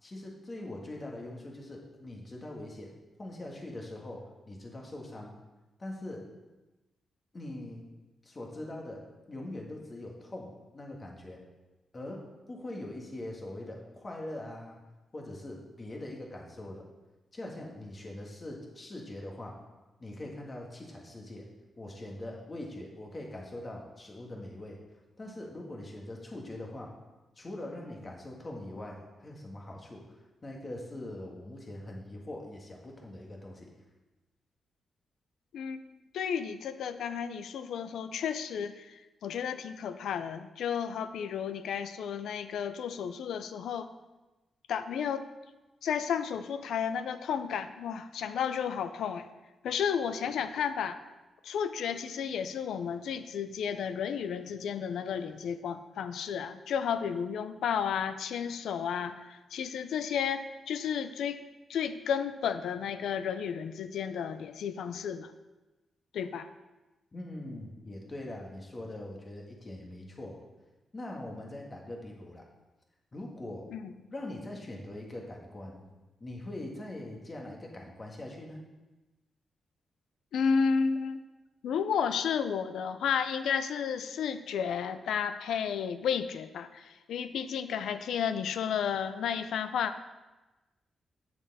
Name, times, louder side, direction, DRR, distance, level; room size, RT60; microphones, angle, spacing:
voice 1, 0.0-2.9 3.2-5.3 5.8-6.3 7.3-7.9 8.2-9.0 9.3-11.4 11.9-14.8 15.1-16.8 17.3-19.6 20.0-21.5 21.8-24.8 25.2-26.9 27.3-30.0 30.4-33.7 67.1-70.4 70.9-72.4 73.1-73.7 74.1-75.9 76.2-78.6, left 1 dB, 30° left, 0 dB, 1.8 m, -42 dB
voice 2, 36.1-43.9 44.7-45.3 45.8-49.3 49.6-51.0 51.4-61.4 61.7-65.3 66.1-66.5 73.7-73.9 80.3-81.2 81.6-90.0, left 7 dB, 90° left, 11 dB, 0.5 m, -32 dB
9.0 x 6.9 x 4.2 m, 1.1 s
cardioid pair, 100°, 0 cm